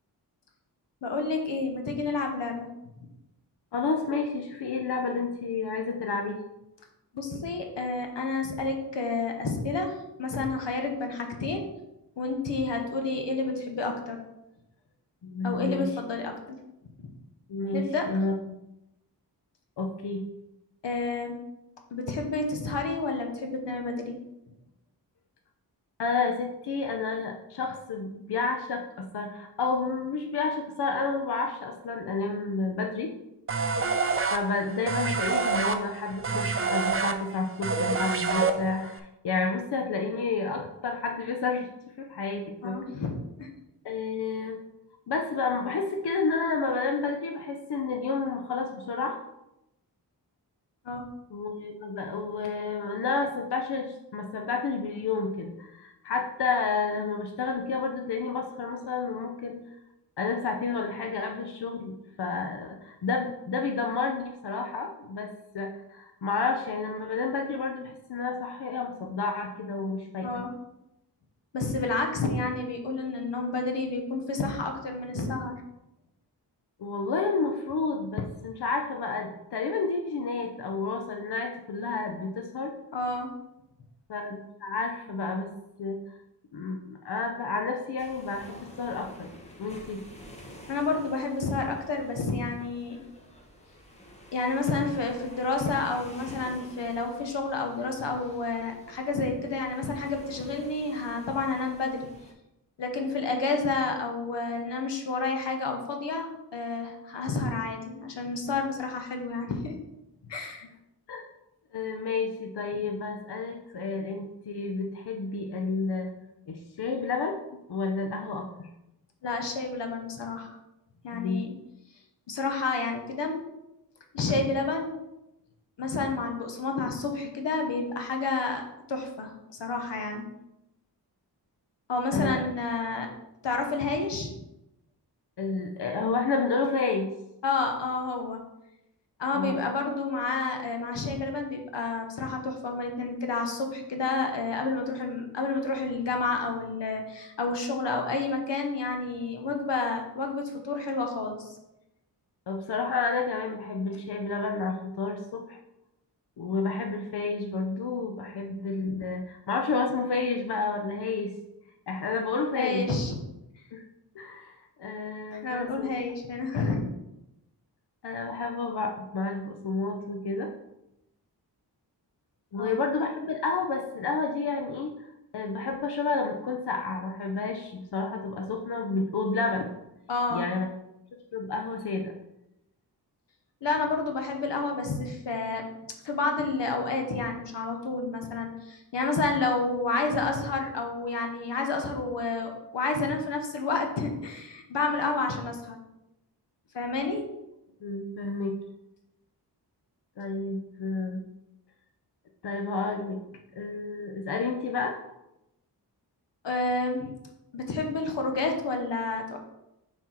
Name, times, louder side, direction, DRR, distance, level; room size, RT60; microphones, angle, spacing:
voice 1, 1.0-2.7 7.1-11.7 12.2-14.2 15.4-16.6 17.0-17.1 17.7-18.1 20.8-21.4 21.9-24.2 38.6-38.7 42.6-43.5 50.8-51.0 70.2-70.5 71.5-75.5 82.9-83.3 90.7-93.0 94.3-102.1 102.8-109.8 110.3-110.7 119.2-120.6 121.0-121.5 122.3-123.4 124.1-124.9 125.8-128.6 128.9-130.2 131.9-133.1 133.4-134.3 137.4-138.4 139.2-151.6 162.6-163.2 165.3-166.8 172.6-172.7 180.1-180.5 183.6-185.6 186.0-195.8 196.7-197.3 206.4-207.1 207.5-209.4, left 3 dB, 90° left, 4 dB, 1.0 m, -30 dB
voice 2, 3.7-6.4 15.2-15.9 17.5-18.6 19.8-20.2 26.0-33.1 34.3-41.7 42.0-42.9 43.8-44.6 45.1-49.2 51.3-59.6 60.2-70.4 76.8-82.7 84.1-85.5 85.8-86.2 86.5-89.3 89.6-90.0 111.1-111.2 111.7-116.1 116.5-117.3 117.7-118.7 121.1-121.4 132.1-132.4 135.4-137.1 139.3-139.7 152.5-155.6 156.4-161.3 161.9-162.8 163.7-163.8 164.1-165.9 168.0-170.5 172.5-179.7 180.3-180.7 181.3-182.1 197.8-198.5 200.2-201.2 202.4-203.2 203.6-204.9, left 4 dB, 65° left, 3 dB, 0.7 m, -30 dB
sound 1, 33.5-39.0, right 4 dB, 30° right, 0.5 m, -27 dB
sound 2, 88.0-102.3, equal, 15° left, 1.2 m, -50 dB
5.8 x 4.5 x 4.4 m, 0.88 s
wide cardioid pair, 100°, 42 cm